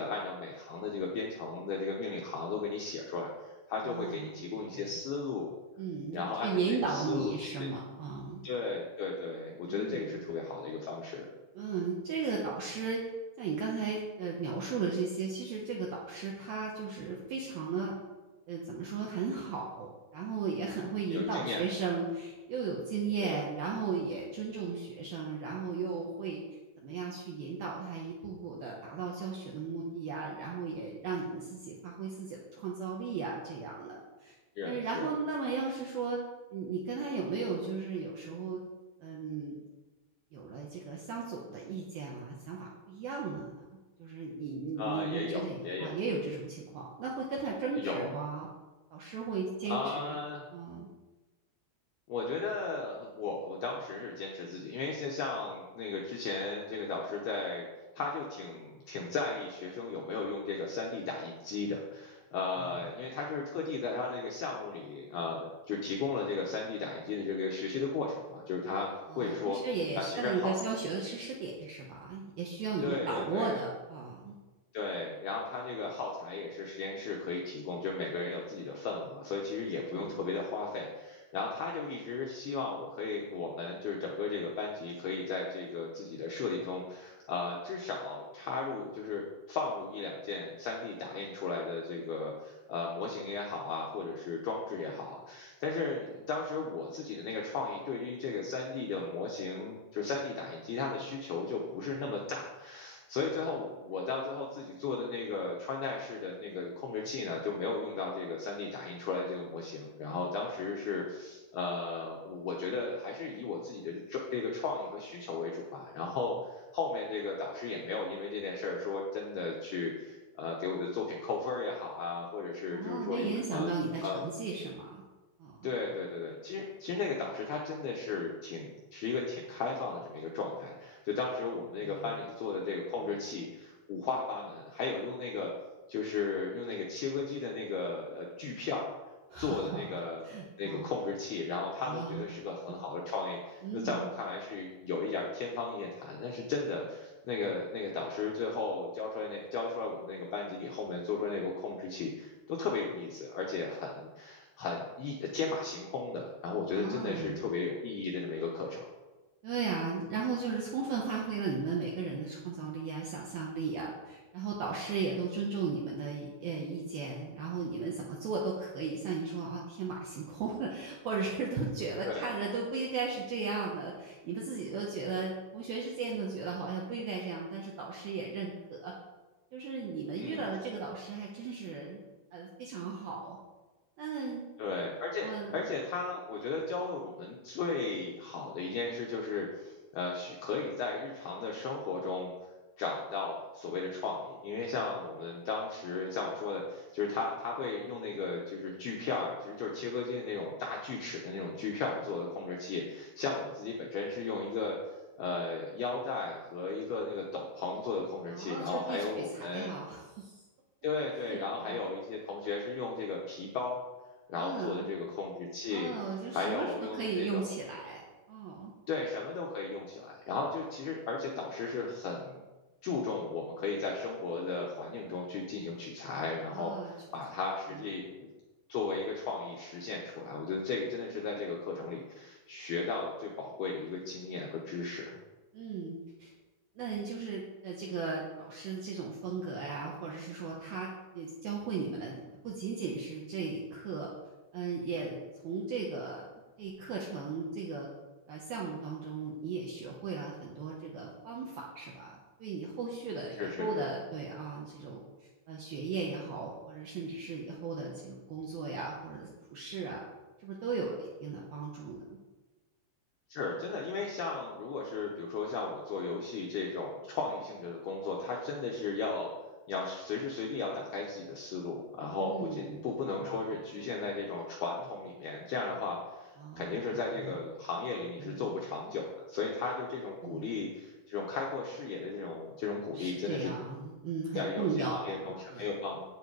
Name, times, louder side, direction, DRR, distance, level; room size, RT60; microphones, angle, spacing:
voice 1, 0.0-5.5 6.1-7.7 8.4-11.2 21.1-21.6 23.2-23.4 34.6-35.1 44.8-46.0 47.7-48.1 49.7-50.4 52.1-57.7 58.0-69.6 70.0-70.6 72.8-73.6 74.7-123.7 124.0-124.2 125.6-135.5 135.9-138.9 139.4-140.2 140.6-158.8 172.0-172.2 180.2-180.4 184.6-192.3 192.8-204.8 205.2-209.7 210.8-213.8 214.3-217.4 218.9-222.4 222.8-228.1 228.7-235.2 253.4-253.9 263.3-269.3 269.7-283.5 284.3-286.0, left 4 dB, 80° left, -1 dB, 2.2 m, -36 dB
voice 2, 3.8-4.9 5.8-8.4 9.7-10.3 11.6-13.0 13.4-17.9 18.5-26.4 26.8-34.3 34.6-36.2 36.5-38.6 39.0-39.6 40.3-43.6 44.0-48.5 48.9-50.2 50.5-50.9 69.1-74.4 79.9-80.2 122.7-125.0 125.4-125.7 127.2-127.3 131.8-132.2 133.0-133.2 139.3-139.8 140.2-140.9 141.8-142.3 143.6-144.1 156.7-157.4 159.4-178.9 179.5-182.0 182.3-183.4 184.0-184.4 185.2-185.7 208.3-210.4 211.3-211.8 214.4-214.9 215.7-218.0 218.3-218.7 226.5-226.9 227.7-227.8 235.5-236.3 236.8-244.1 244.5-245.2 245.4-246.3 246.6-247.9 248.3-260.0 260.4-262.2 272.2-272.9 273.2-273.3 276.4-276.8 277.2-277.4 278.2-278.5 280.2-280.5 282.9-285.7 286.0-286.1, right 5 dB, 75° right, -3 dB, 2.2 m, -36 dB
9.8 x 8.9 x 4.7 m, 1.2 s
omnidirectional pair, 6.0 m